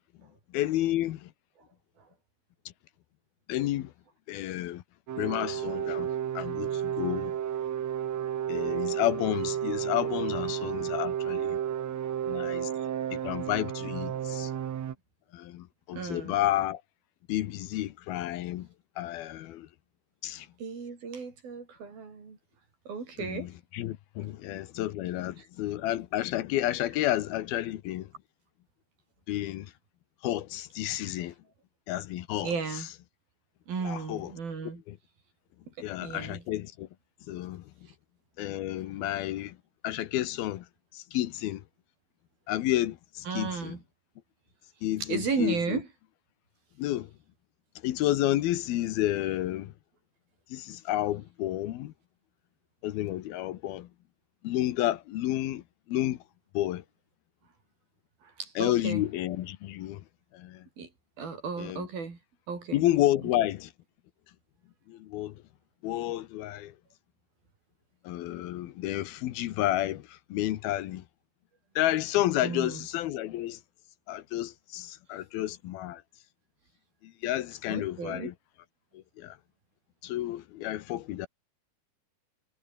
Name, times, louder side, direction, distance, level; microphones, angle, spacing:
voice 1, 0.5-1.3 3.5-3.9 4.3-4.8 5.2-7.4 8.5-11.6 12.3-12.7 13.1-14.5 15.3-16.8 17.3-18.7 19.0-19.7 20.2-20.5 23.2-28.1 29.3-29.7 30.2-31.3 31.9-32.5 33.8-34.3 34.9-35.0 35.8-36.9 37.3-37.6 38.4-39.6 39.8-40.7 40.9-41.6 42.5-43.8 44.8-45.8 46.8-47.1 47.8-49.7 50.5-51.9 52.8-53.9 54.4-55.6 55.9-56.2 56.5-56.8 58.6-60.0 60.3-60.7 61.6-61.9 62.7-63.7 64.9-65.4 65.8-66.7 68.0-71.0 71.8-73.6 74.1-76.0 77.0-78.3 78.9-79.4 80.0-81.3, left 14 dB, 75° left, 2.9 m, -31 dB
sound 1, 5.1-15.0, right 9 dB, 55° right, 2.4 m, -32 dB
voice 2, 15.9-16.4 20.6-22.4 22.9-23.5 25.4-25.5 32.4-32.9 33.7-34.8 36.0-36.4 43.3-43.8 45.0-45.9 58.2-59.0 60.8-60.9 61.2-62.2 62.5-62.9 72.4-72.9 77.7-78.3, right 5 dB, 70° right, 7.4 m, -34 dB
omnidirectional pair, 4.4 m